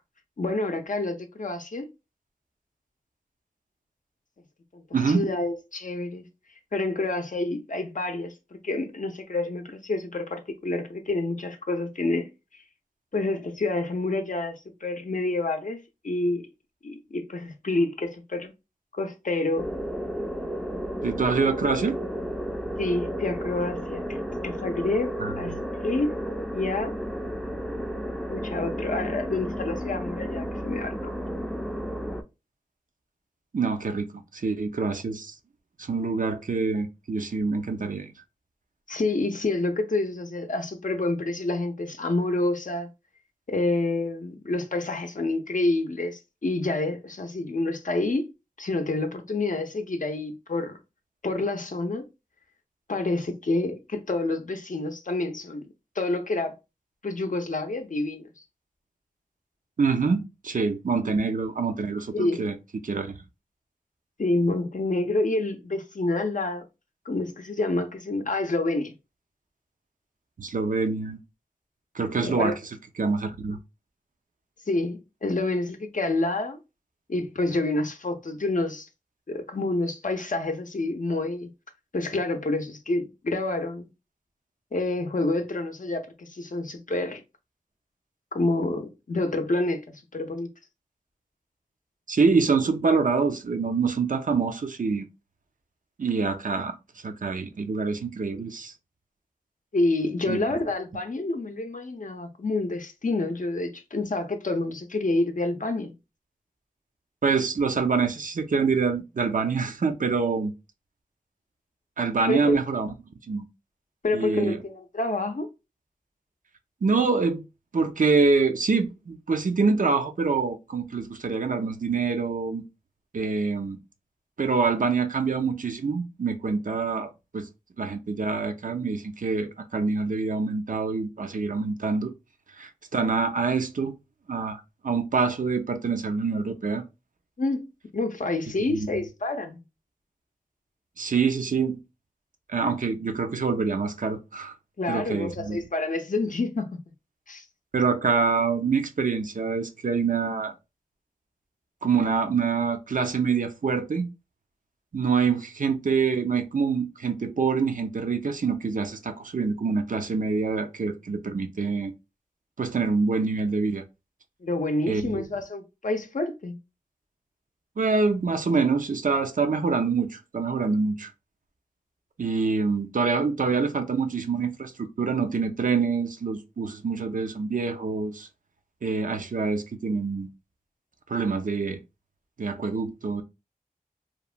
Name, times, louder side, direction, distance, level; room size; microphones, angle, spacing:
voice 1, 0.4-1.9 4.7-6.2 6.7-12.3 13.1-14.5 14.8-15.8 16.0-16.4 16.8-18.5 18.9-19.7 21.0-21.2 22.8-24.1 24.4-26.1 26.5-26.9 28.3-31.2 38.9-42.9 43.5-48.3 48.6-50.8 51.2-52.1 52.9-55.6 56.0-56.5 57.0-58.3 62.1-62.4 64.2-66.6 67.1-68.9 72.2-72.5 74.7-76.6 77.1-78.9 79.3-81.5 81.9-83.9 84.7-87.2 88.3-90.5 99.7-105.9 112.3-112.6 114.0-115.5 137.4-137.7 137.9-139.6 144.8-146.8 147.3-147.4 164.4-166.6, left 2 dB, 65° left, 0.5 m, -28 dB
voice 2, 4.9-5.3 21.0-22.0 25.2-25.4 33.5-34.1 34.3-35.4 35.8-38.1 59.8-62.6 62.8-63.2 70.4-71.2 71.9-72.6 73.0-73.6 92.1-95.1 96.0-96.7 97.0-98.7 100.3-100.4 107.2-110.5 112.0-112.9 113.3-113.4 114.1-114.6 116.8-117.4 117.7-122.6 123.1-123.8 124.4-127.5 127.8-132.1 132.6-133.9 134.3-136.8 138.7-139.0 141.0-141.8 142.5-144.5 144.9-145.6 147.7-150.5 151.8-154.1 154.9-161.9 162.6-163.8 164.9-165.3 167.8-171.1 172.2-174.7 175.0-178.3 178.8-180.3 181.1-181.8 182.4-183.2, right 4 dB, 65° right, 0.4 m, -26 dB
sound 1, 19.6-32.2, equal, ahead, 0.4 m, -32 dB
2.8 x 2.1 x 2.4 m
wide cardioid pair, 40°, 15 cm